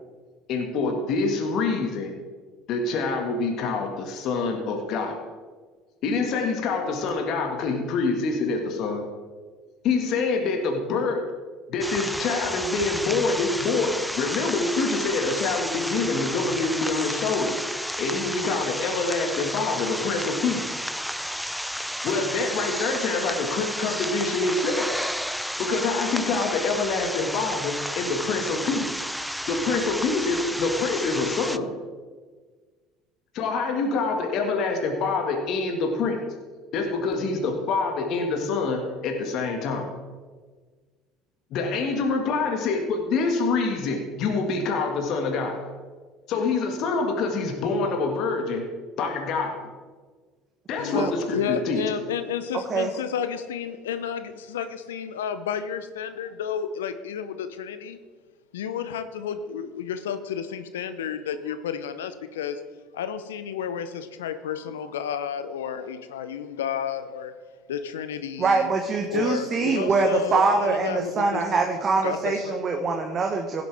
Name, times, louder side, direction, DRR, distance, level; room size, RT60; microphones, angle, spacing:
voice 1, 0.5-2.1 2.7-5.2 6.0-9.1 9.8-11.2 11.7-20.8 22.0-24.9 25.6-29.0 29.5-31.8 33.3-36.2 36.7-39.9 41.5-45.7 46.3-48.6 49.0-49.5 50.7-51.8, left 4 dB, 55° left, 3 dB, 1.7 m, -26 dB
sound 1, 11.8-31.6, equal, ahead, 0.4 m, -32 dB
voice 2, 50.8-58.0 58.5-62.6 62.9-67.3 67.7-68.7 69.1-71.6 72.0-72.6, left 8 dB, 80° left, 11 dB, 0.6 m, -31 dB
voice 3, 68.4-73.6, right 4 dB, 40° right, 3 dB, 1.1 m, -24 dB
16.5 x 7.9 x 3.4 m, 1.5 s
hypercardioid pair, 65°, 0 cm